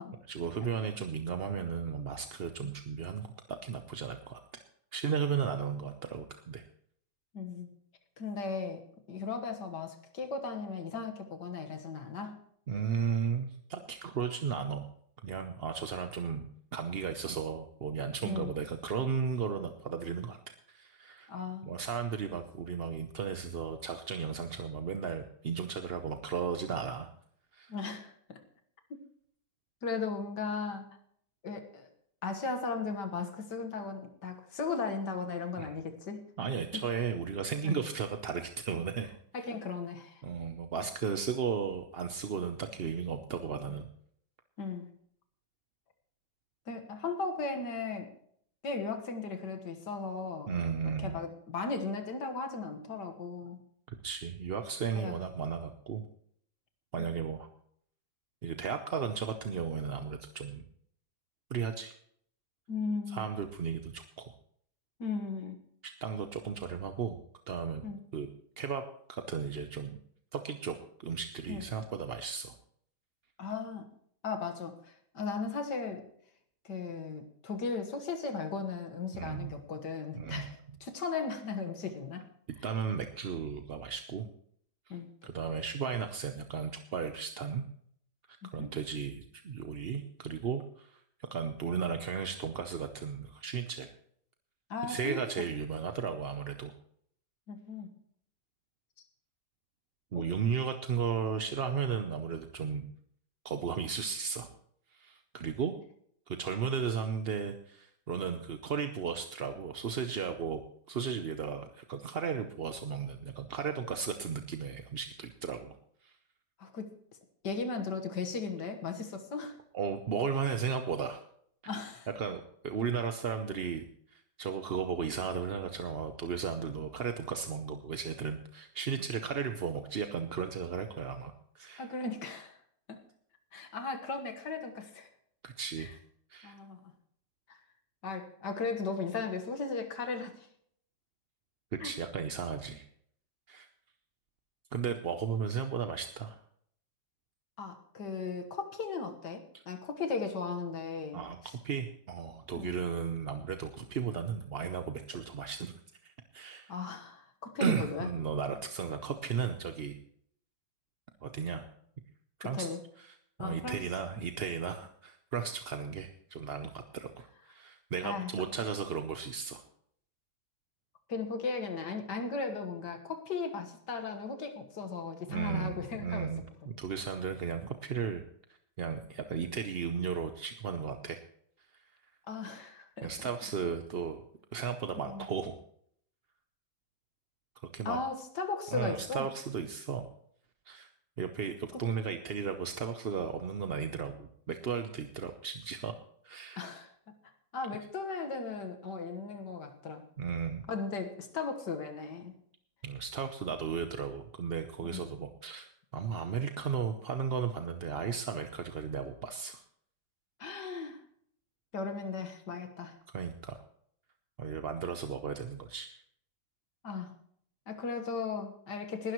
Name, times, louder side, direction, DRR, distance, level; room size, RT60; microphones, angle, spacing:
voice 1, 0.3-4.6 4.9-6.7 12.7-14.8 15.2-16.5 16.7-21.3 21.7-27.1 27.5-27.7 35.6-35.7 36.4-39.1 40.2-43.9 50.5-51.2 53.9-56.0 56.9-57.5 58.4-60.6 61.5-61.9 63.1-64.2 65.8-67.2 67.5-67.8 68.1-68.3 68.6-68.8 69.1-70.0 70.3-70.8 71.0-72.5 79.1-79.5 80.1-80.5 82.6-84.3 84.9-85.0 85.2-87.6 88.5-91.0 91.3-93.9 94.8-96.7 100.1-102.9 103.4-104.5 104.9-105.7 106.3-110.6 110.9-115.7 116.0-116.1 119.7-121.2 122.2-123.8 124.1-131.9 135.4-135.9 136.3-136.6 141.8-142.8 143.5-143.7 144.7-146.4 151.1-155.7 156.0-156.7 157.6-160.0 161.2-161.7 162.4-162.7 163.0-163.1 163.4-169.6 175.3-178.2 178.8-181.2 183.0-184.2 184.5-185.5 187.7-188.0 188.7-190.1 190.7-190.9 191.2-195.9 196.2-196.7 200.2-200.6 202.8-209.6 213.1-213.6 214.4-216.0, right 7 dB, 50° right, 7 dB, 0.7 m, -35 dB
voice 2, 7.3-7.7 8.2-8.8 9.1-12.4 18.2-18.5 21.3-21.7 27.7-28.4 28.9-29.0 29.8-31.0 31.4-31.9 32.2-36.3 37.6-37.8 39.3-40.2 44.6-44.9 46.7-48.1 48.6-50.6 51.0-53.6 55.0-55.2 57.0-57.1 62.7-63.3 65.0-65.6 67.8-68.0 71.5-71.7 73.4-73.9 74.2-76.0 76.7-82.3 84.9-85.1 88.4-88.7 94.7-95.5 97.5-97.9 100.1-100.3 116.6-116.9 117.4-119.6 121.7-122.1 131.8-132.6 132.9-133.0 133.5-135.1 135.8-135.9 136.4-136.9 137.5-137.6 138.0-140.5 141.8-141.9 147.6-151.5 152.6-152.7 156.7-158.1 162.5-162.8 163.4-163.9 168.0-168.3 171.1-176.3 182.3-183.1 185.1-185.3 187.9-189.3 191.7-191.8 196.6-196.9 197.5-200.1 200.7-202.4 204.8-205.0 210.4-211.0 211.7-213.0 216.8-217.1 217.7-219.1, left 4 dB, 90° left, 6 dB, 2.1 m, -37 dB
19.5 x 12.0 x 3.1 m, 0.65 s
omnidirectional pair, 1.8 m